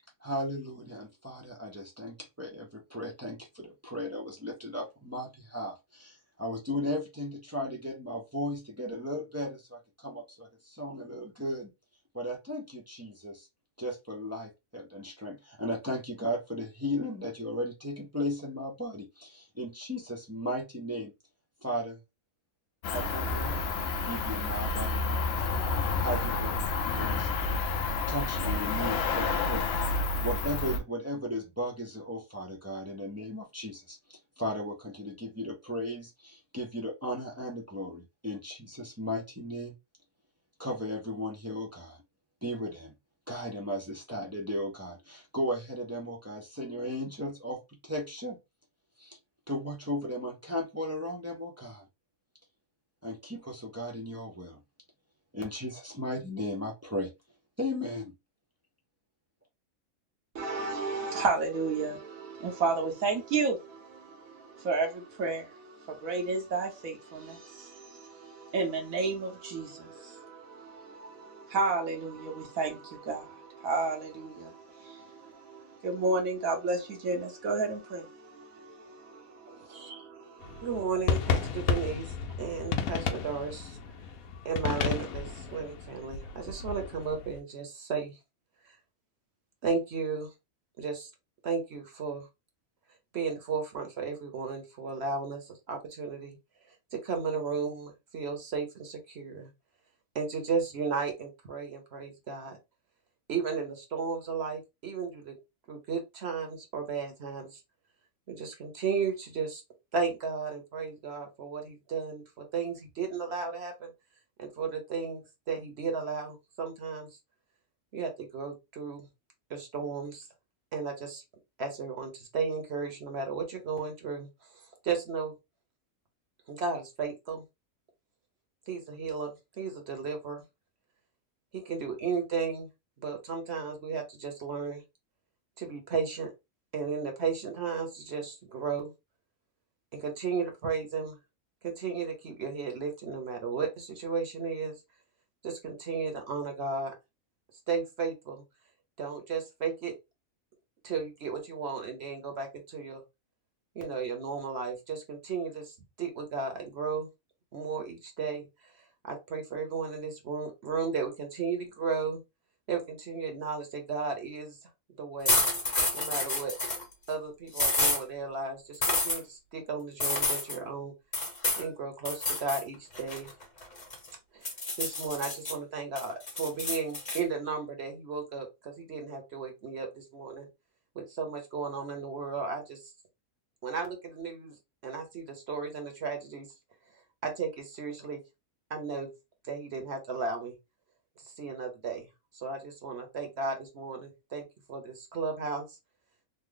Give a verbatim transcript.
Hallelujah. And Father, I just thank you for every prayer. Thank you for the prayer that was lifted up on my behalf. I was doing everything to try to get my voice to get a little better so I could come up, so I could sing a little good. But I thank you, Jesus, just for life, health, and strength. And I thank you, God, for the healing that you already taken place in my body. In Jesus' mighty name, Father, I give you my body. Have your way. Touch and remove whatever, whatever this bug is, oh Father God, in the name of Jesus. Father, we'll continue to give you the praise, give you the honor and the glory. In Jesus' mighty name, cover everyone here, oh God. Be with them. Guide them as they start their day, oh God. Go ahead of them, oh God. Send your angels of protection to watch over them and camp all around them, oh God. And keep us, oh God, in your will. In Jesus' mighty name, I pray. Amen. Hallelujah. And Father, we thank you for every prayer, for great is thy faithfulness. In the name of Jesus. Hallelujah. We thank you, God. Hallelujah. Good morning. God bless you, Janice. Go ahead and pray. Good morning, Pastor Denise and Pastor Doris and my limitless winning family. I just want to come up and just say thank you. Just thank you for being the forefront for everyone, for allowing us this opportunity to come in a room, feel safe and secure, and to just unite and pray and praise God. Even in the storms of life, even through the through good times or bad times, we just continue to just thank God and praise God for what he's done, for things he didn't allow to happen, and for the things that he did allow. Sometimes you have to go through the storms. And I just ask everyone to stay encouraged no matter what you're going through. Just know God is faithful. He's a healer. He's a deliverer. He can do anything, but sometimes we have to just learn to be patient. And in the patient times, to just grow and continue to praise him. Continue to keep your head lifted no matter what the situation is. Just continue to honor God. Stay faithful. Don't just fake it till you get what you want and then go back into your, you know, your normal life. Just continue to stick with God and grow more each day. I pray for everyone in this room, room that we continue to grow, that we continue to acknowledge that God is the way, no matter what other people are doing with their lives. Just continue to stick on the journey that you're on and grow close to God each day. This morning, I just want to thank God for being in the number that he woke up, because he didn't have to wake me up this morning. With so much going on in the world, I just, when I look at the news and I see the stories and the tragedies, I take it seriously. I know that he didn't have to allow me to see another day. So I just want to thank God this morning. Thank you for this clubhouse.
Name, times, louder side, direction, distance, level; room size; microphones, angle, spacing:
voice 1, 0.2-11.7 12.1-13.5 13.8-21.1 21.6-22.0 22.8-25.6 26.0-27.6 28.1-29.8 30.1-39.7 40.6-42.0 42.4-42.9 43.3-48.4 49.0-49.2 49.5-51.8 53.0-54.6 55.3-57.1 57.6-58.1, equal, 15° right, 0.6 m, -36 dB
Cricket, 22.8-30.8, left 3 dB, 60° left, 0.7 m, -30 dB
voice 2, 60.3-80.7, right 3 dB, 80° right, 1.2 m, -33 dB
voice 3, 79.5-79.9 80.6-83.8 84.4-88.2 88.6-88.8 89.6-90.3 90.8-91.1 91.4-92.3 93.1-96.4 96.9-99.5 100.1-102.6 103.3-105.4 105.7-107.6 108.3-109.6 109.9-113.9 114.4-115.2 115.5-117.1 117.9-119.1 119.5-120.3 120.7-121.2 121.6-125.3 126.5-127.4 128.7-130.4 131.5-132.7 133.0-134.8 135.6-136.3 136.7-138.9 139.9-141.2 141.6-144.8 145.4-146.9 147.7-148.4 149.0-149.9 150.8-153.0 153.7-157.1 157.5-158.5 159.0-162.2 162.7-164.6 165.0-165.5 165.9-166.5 167.1-170.9 171.6-173.3 174.3-174.5 174.8-180.5 180.9-182.9 183.6-184.5 184.8-186.5 187.2-188.2 188.7-189.1 189.5-190.6 191.2-192.1 192.3-195.7, right 5 dB, 55° right, 1.0 m, -34 dB
sound 1, 80.4-87.4, left 5 dB, 85° left, 1.1 m, -33 dB
sound 2, 165.3-166.8 167.5-168.0 168.8-169.2 170.0-170.6 171.1-171.7 172.1-172.6 173.0-174.1 174.5-175.5 176.0-177.2, left 2 dB, 35° left, 1.3 m, -28 dB
3.2 x 2.0 x 3.6 m
omnidirectional pair, 1.4 m